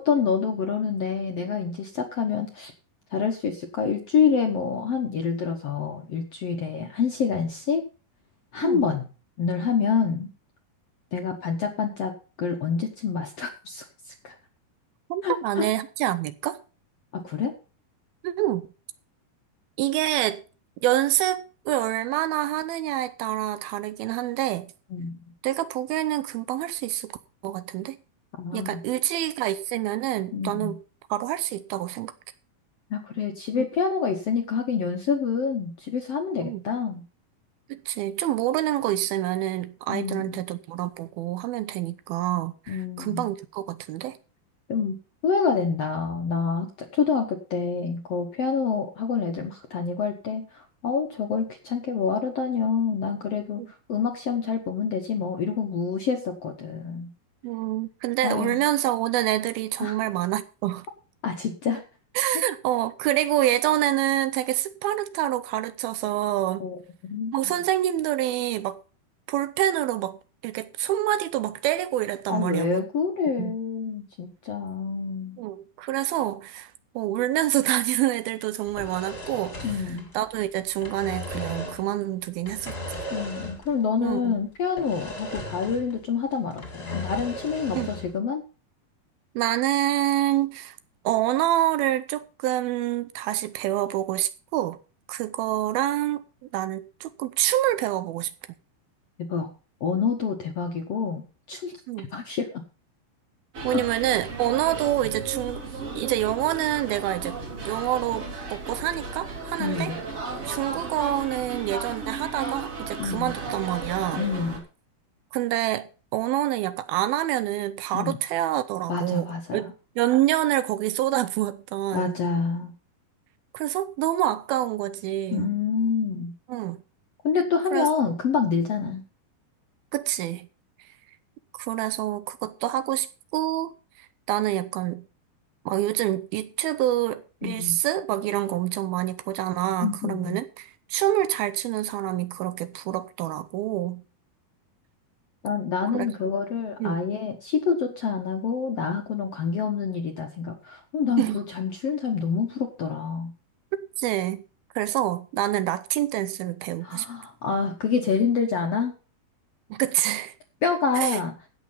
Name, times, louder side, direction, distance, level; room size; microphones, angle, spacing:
voice 1, 0.0-2.7 3.1-7.8 8.5-9.0 9.4-10.3 11.1-13.9 14.2-14.3 15.2-15.7 17.1-17.5 24.9-25.2 28.4-28.8 30.3-30.7 32.9-37.0 39.9-40.4 42.7-43.3 44.7-45.0 45.2-53.6 53.9-57.1 58.2-58.6 59.8-59.9 61.2-61.8 62.3-62.4 66.6-66.8 67.0-67.5 72.3-75.4 79.6-80.1 83.1-88.4 99.2-99.5 99.8-101.7 102.1-102.5 103.7-103.8 109.6-110.0 113.0-113.3 114.1-114.6 117.9-118.2 118.9-119.6 121.9-122.7 125.3-126.3 127.2-129.0 137.4-137.8 139.8-140.4 145.4-153.3 156.8-158.9 160.6-161.3, left 6 dB, 65° left, 1.6 m, -27 dB
voice 2, 15.1-16.6 18.2-18.6 19.8-20.4 20.8-24.7 25.4-27.2 27.4-28.0 28.5-30.8 31.1-32.1 36.4-36.6 37.7-44.2 53.6-53.7 57.4-60.9 62.2-66.7 67.3-68.8 69.3-72.9 73.4-73.6 75.4-76.7 77.0-79.6 80.1-82.8 84.0-84.3 87.7-87.9 89.4-90.8 91.0-94.8 95.1-96.2 96.5-98.3 101.9-102.1 103.6-105.6 106.0-109.9 110.5-114.2 115.3-122.2 123.5-125.6 126.5-126.8 127.7-127.9 129.9-130.5 131.6-133.1 133.3-133.7 134.3-135.1 135.7-144.0 145.9-146.4 146.8-147.0 151.2-151.4 154.0-154.4 154.8-157.1 159.7-160.3 161.0-161.2, right 14 dB, 85° right, 2.7 m, -27 dB
sound 1, 78.7-80.4 80.7-81.9 82.4-83.8 84.1-84.2 84.8-86.0 86.3-88.2, left 1 dB, 20° left, 1.8 m, -36 dB
sound 2, 103.5-114.6, right 4 dB, 40° right, 3.6 m, -35 dB
16.5 x 6.4 x 5.5 m
omnidirectional pair, 4.3 m